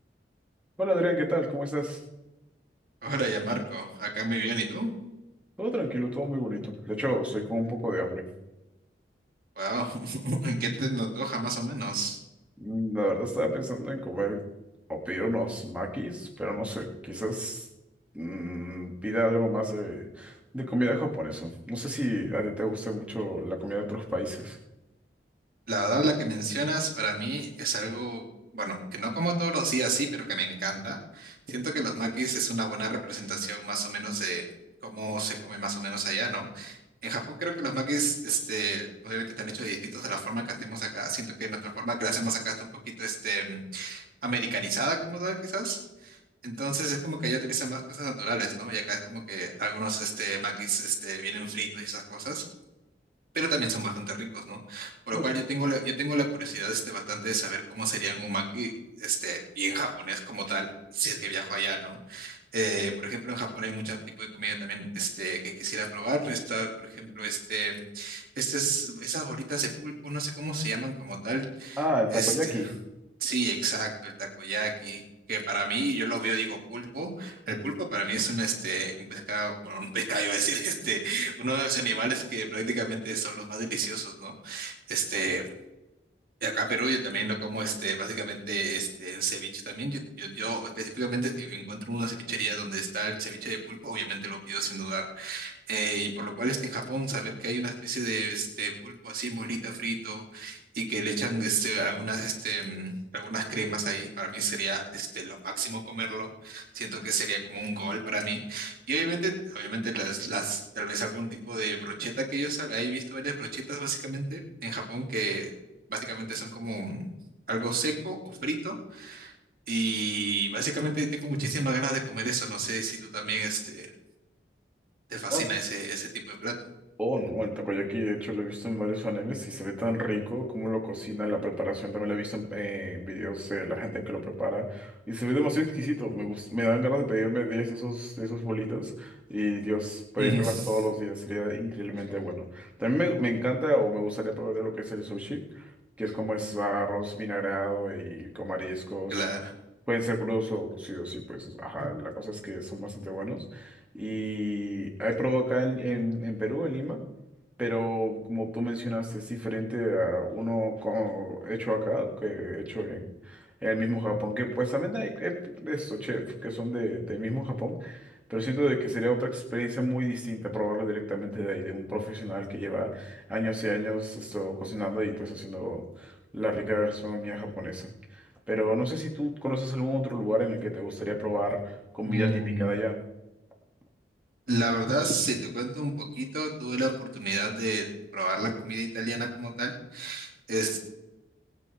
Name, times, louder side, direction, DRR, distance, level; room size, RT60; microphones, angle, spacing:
voice 1, 0.8-2.0 5.6-8.3 12.6-14.4 14.9-17.7 18.1-24.6 55.1-55.2 71.8-72.7 85.1-85.3 125.3-125.5 127.0-145.7 146.0-149.3 149.9-157.0 157.6-183.0, equal, 10° right, -1 dB, 2.4 m, -30 dB
voice 2, 3.0-4.9 9.6-12.2 25.7-28.2 28.5-34.4 34.8-46.2 46.4-52.4 53.3-58.7 59.0-71.8 72.1-72.6 73.2-75.0 75.3-85.4 86.4-115.5 115.9-117.1 117.5-119.3 119.7-123.9 125.1-126.5 140.2-140.7 149.1-149.5 182.1-182.7 184.5-187.8 188.1-190.8, right 3 dB, 55° right, 1 dB, 2.7 m, -31 dB
22.5 x 9.3 x 3.6 m, 0.96 s
head